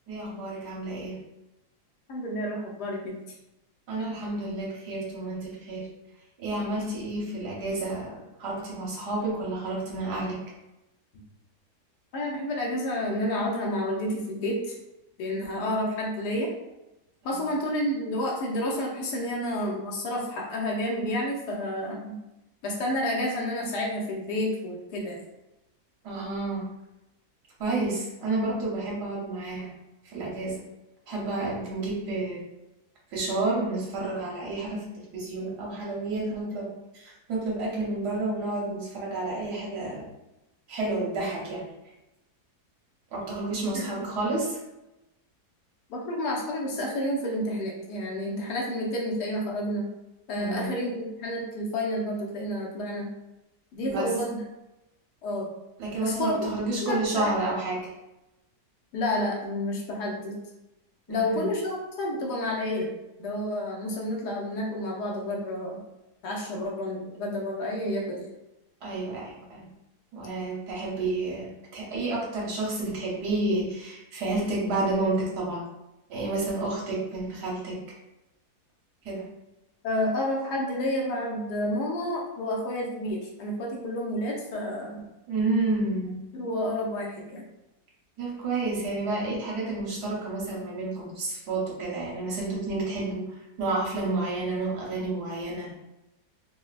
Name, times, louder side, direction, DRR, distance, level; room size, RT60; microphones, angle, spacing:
voice 1, 0.1-1.2 3.9-5.9 6.4-10.4 17.2-17.5 26.0-26.6 27.6-29.7 30.0-30.6 31.1-32.5 33.1-34.9 35.1-40.1 40.7-41.6 43.1-44.6 50.3-50.7 53.8-54.1 55.8-57.9 61.1-61.5 68.8-69.7 70.1-75.6 76.1-77.8 79.0-79.3 85.3-86.2 88.2-93.2 93.6-95.7, right 2 dB, 85° right, -4 dB, 1.6 m, -30 dB
voice 2, 2.1-3.2 12.1-14.7 15.2-16.5 17.2-22.2 22.6-25.2 43.7-44.0 45.9-49.9 50.3-53.1 53.7-54.3 55.2-55.5 56.0-56.5 56.8-57.3 58.9-60.4 61.1-62.9 63.2-65.8 66.2-68.2 79.8-85.0 86.3-87.4, left 1 dB, 80° left, -2 dB, 1.3 m, -30 dB
4.1 x 2.3 x 2.4 m, 0.94 s
omnidirectional pair, 1.7 m